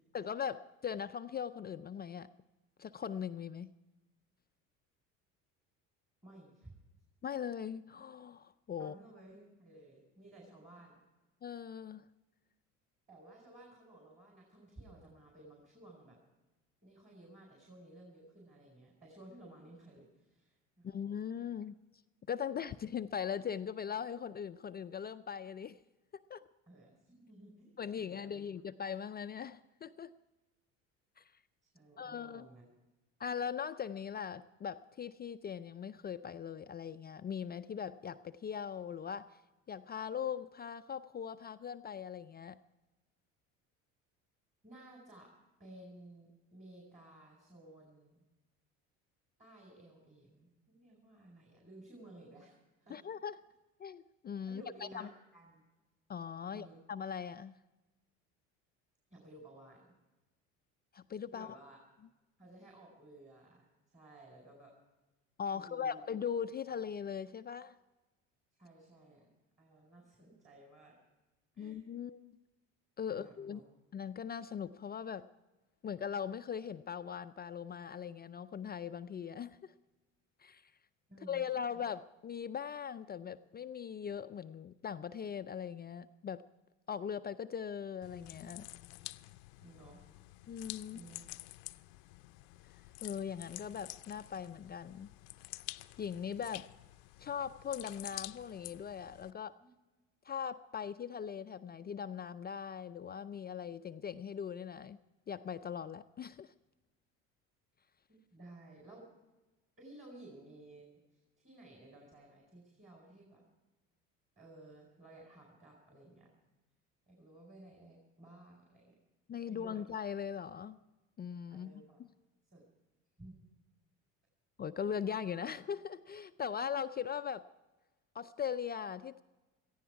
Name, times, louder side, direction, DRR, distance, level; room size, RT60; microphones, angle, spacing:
voice 1, 0.1-2.3 2.8-3.7 7.2-8.9 11.4-12.0 20.8-21.7 22.3-25.8 26.1-26.4 27.8-30.1 31.2-31.3 32.0-32.5 33.2-39.4 39.7-42.6 52.9-53.4 53.8-54.6 54.9-55.1 56.1-57.5 60.9-61.6 65.4-67.8 71.6-72.3 73.0-73.6 73.9-75.3 75.8-79.7 80.4-80.7 81.3-86.4 86.9-88.7 90.5-91.0 93.0-95.1 96.0-96.7 97.2-99.6 100.2-105.0 105.3-106.5 119.3-120.8 121.2-121.8 124.6-127.4 128.1-129.2, left 7 dB, 25° left, 12 dB, 0.4 m, -40 dB
voice 2, 6.2-6.7 8.8-11.0 13.1-16.2 16.8-20.9 26.7-28.4 31.7-32.6 44.6-45.3 45.6-48.2 49.4-53.0 54.5-55.7 56.5-56.8 59.1-59.9 61.3-61.8 62.4-64.7 65.5-66.0 68.6-69.3 69.6-71.0 71.5-71.8 73.1-73.6 81.1-81.8 89.6-90.0 90.9-91.4 99.6-99.7 108.1-109.1 109.8-113.4 114.4-116.3 117.1-118.9 119.3-119.8 121.5-122.0 122.5-122.7 123.2-123.4, right 1 dB, 20° right, -1 dB, 4.5 m, -56 dB
sound 1, 88.0-99.3, left 21 dB, 70° left, 0.6 m, -49 dB
16.5 x 15.0 x 4.7 m, 1.1 s
hypercardioid pair, 75°, 37 cm